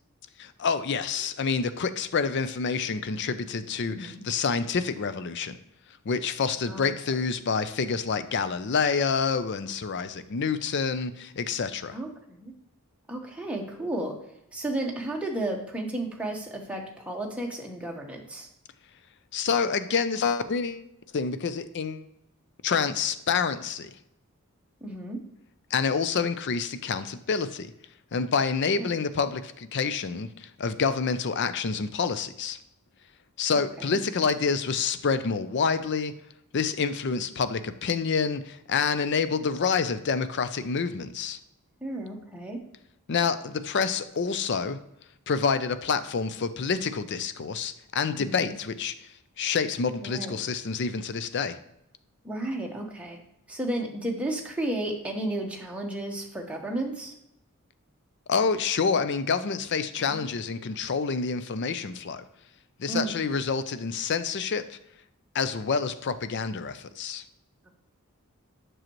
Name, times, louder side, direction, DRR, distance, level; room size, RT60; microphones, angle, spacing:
voice 1, 0.4-5.6 6.1-12.0 19.3-20.9 21.1-22.1 22.6-23.9 25.7-27.7 28.1-32.6 33.4-36.1 36.5-41.4 43.1-44.8 45.3-48.9 49.4-51.6 58.3-62.2 62.8-64.8 65.3-67.2, left 5 dB, 50° left, 12 dB, 0.5 m, -27 dB
voice 2, 3.9-4.2 6.7-6.9 11.9-12.5 13.1-14.1 14.5-18.5 24.8-25.2 28.8-28.9 33.8-34.0 41.8-42.6 48.2-48.5 50.0-50.4 52.2-53.2 53.5-57.1 60.1-60.2 62.9-63.2, right 1 dB, 5° right, 0 dB, 1.0 m, -33 dB
7.6 x 6.2 x 3.0 m, 0.80 s
head